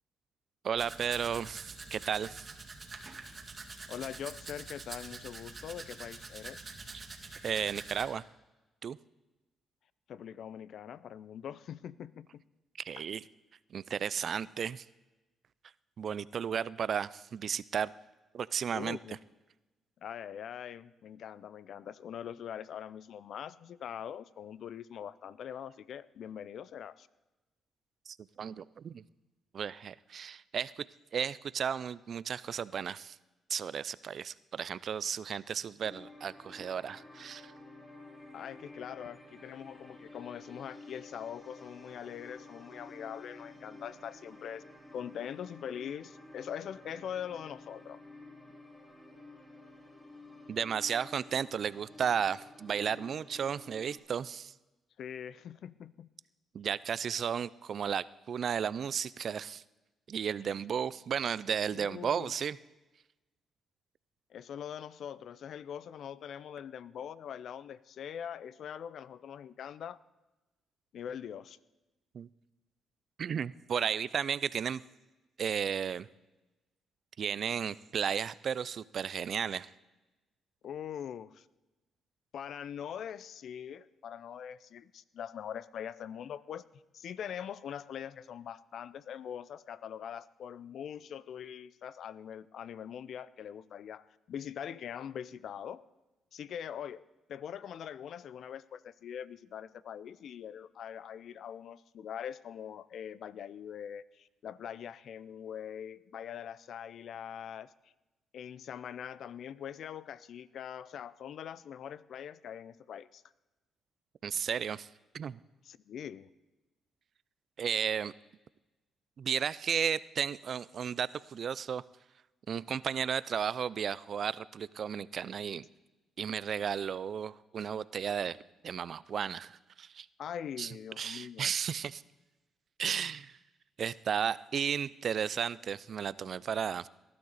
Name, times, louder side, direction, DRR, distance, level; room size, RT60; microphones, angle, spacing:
voice 1, 0.6-2.5 6.9-7.0 7.4-8.2 8.8-9.0 12.8-13.2 13.7-14.8 16.0-17.9 18.3-19.0 28.1-29.0 29.5-30.8 31.1-33.2 33.5-37.5 50.5-54.5 56.5-59.6 60.1-62.6 72.1-72.3 73.2-74.8 75.4-76.1 77.2-79.7 114.2-114.9 115.1-115.4 117.6-118.1 119.2-121.8 122.5-125.7 126.2-128.4 128.6-130.1 130.6-132.0 132.8-133.3 133.8-136.9, right 7 dB, 55° right, 19 dB, 0.4 m, -34 dB
Domestic sounds home sounds, 0.8-8.1, right 3 dB, 35° right, 2.2 m, -46 dB
voice 2, 3.9-6.6 10.1-12.4 18.7-19.2 20.0-27.1 38.3-44.6 44.9-48.0 55.0-56.1 60.4-60.5 61.7-62.3 64.3-70.0 70.9-71.6 80.6-81.5 82.3-86.6 86.9-95.8 96.3-97.0 97.3-107.7 108.3-113.2 115.6-116.3 130.2-131.5, left 9 dB, 65° left, 18 dB, 0.5 m, -43 dB
sound 1, 35.8-54.0, left 2 dB, 15° left, 4.2 m, -52 dB
19.5 x 12.0 x 4.1 m, 1.1 s
cardioid pair, 90°, 0 cm